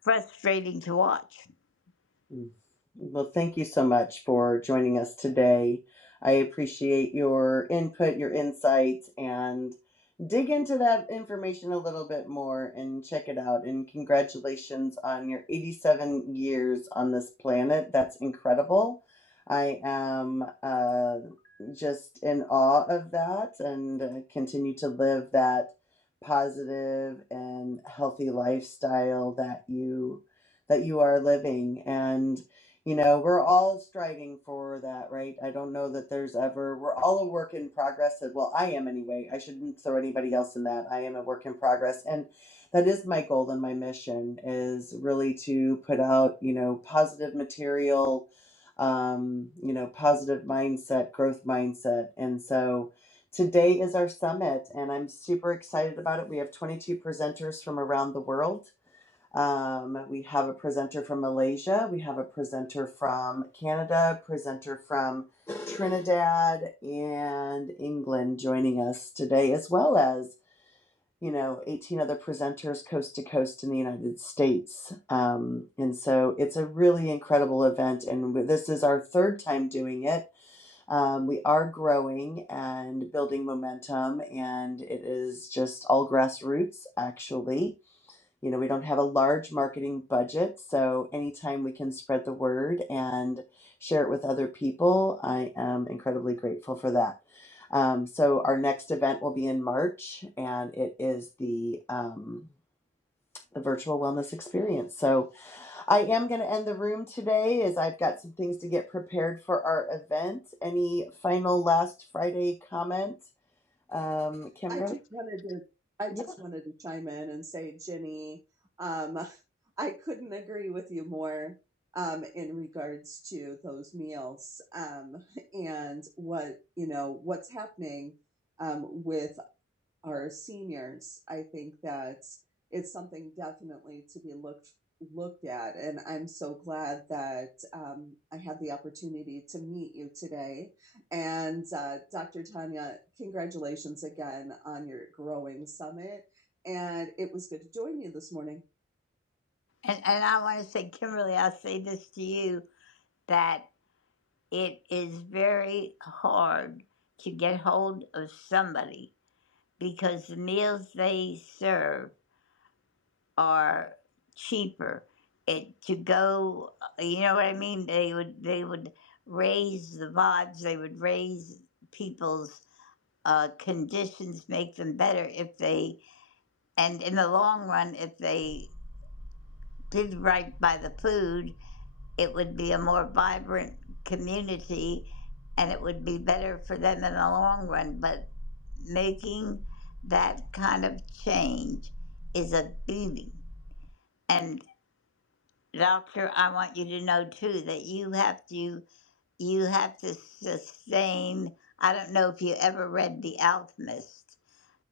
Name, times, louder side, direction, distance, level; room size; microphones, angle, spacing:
voice 1, 0.1-1.4 149.8-152.6 153.3-153.7 154.5-156.8 157.2-159.1 159.8-162.1 163.4-164.0 164.4-165.0 165.5-168.9 169.3-171.6 171.9-172.6 173.2-175.9 176.8-178.7 179.9-181.5 182.2-183.7 184.1-185.0 185.6-188.2 188.8-189.6 190.0-191.8 192.3-193.3 194.3-194.6 195.7-198.8 199.4-201.5 201.8-204.1, left 5 dB, 70° left, 0.6 m, -28 dB
voice 2, 3.0-9.7 10.2-19.0 19.5-25.6 26.2-30.2 30.7-58.6 59.3-70.3 71.2-102.5 103.5-113.1 113.9-114.9, left 1 dB, 15° left, 0.4 m, -28 dB
voice 3, 114.7-115.6 116.0-118.4 118.8-119.4 119.8-121.6 121.9-128.1 128.6-129.4 130.0-132.4 132.7-134.6 135.0-146.2 146.6-148.6, right 1 dB, 15° right, 0.7 m, -38 dB
sound 1, 178.4-193.9, equal, 35° right, 2.3 m, -42 dB
12.0 x 6.3 x 2.2 m
head